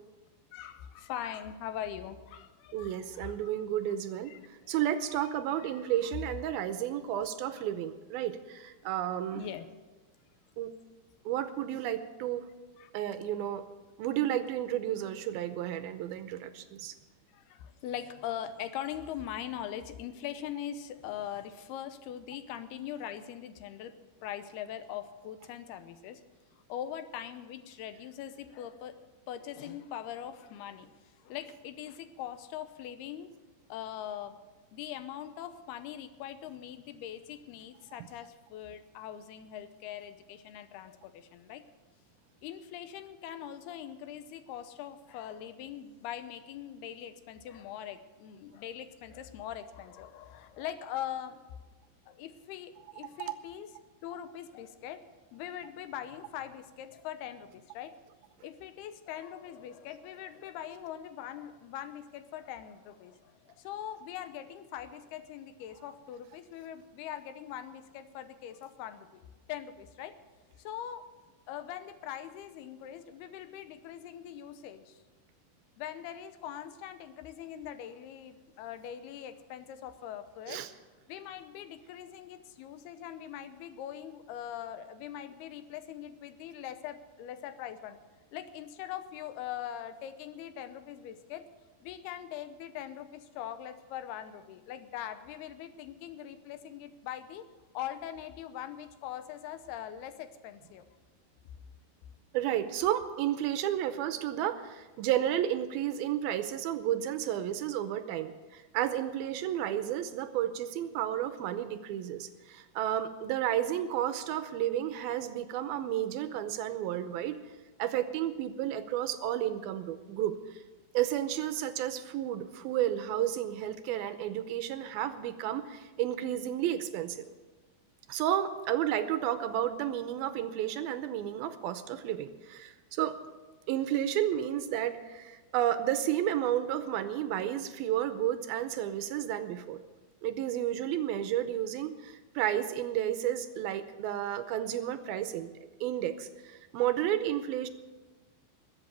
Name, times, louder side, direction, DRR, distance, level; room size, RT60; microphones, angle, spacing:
voice 1, 0.5-3.6 4.3-4.8 5.1-5.2 5.5-6.1 9.3-9.7 12.8-12.9 17.3-24.0 24.2-26.2 26.7-33.3 33.7-34.4 34.7-41.6 42.4-51.4 52.1-53.7 54.0-55.0 55.3-58.0 58.4-69.2 69.5-70.2 70.6-71.0 71.5-75.0 75.8-80.7 81.1-88.0 88.3-91.5 91.8-97.5 97.7-100.9, left 10 dB, 85° left, 11 dB, 2.8 m, -42 dB
voice 2, 2.7-9.5 10.6-10.7 11.3-12.5 12.9-13.6 14.0-16.9 53.2-53.3 80.5-80.7 102.3-117.4 117.8-120.6 120.9-127.2 128.1-133.2 133.7-139.8 140.2-147.7, right 11 dB, 80° right, 10 dB, 2.5 m, -32 dB
21.0 x 8.1 x 7.0 m, 1.2 s
omnidirectional pair, 4.5 m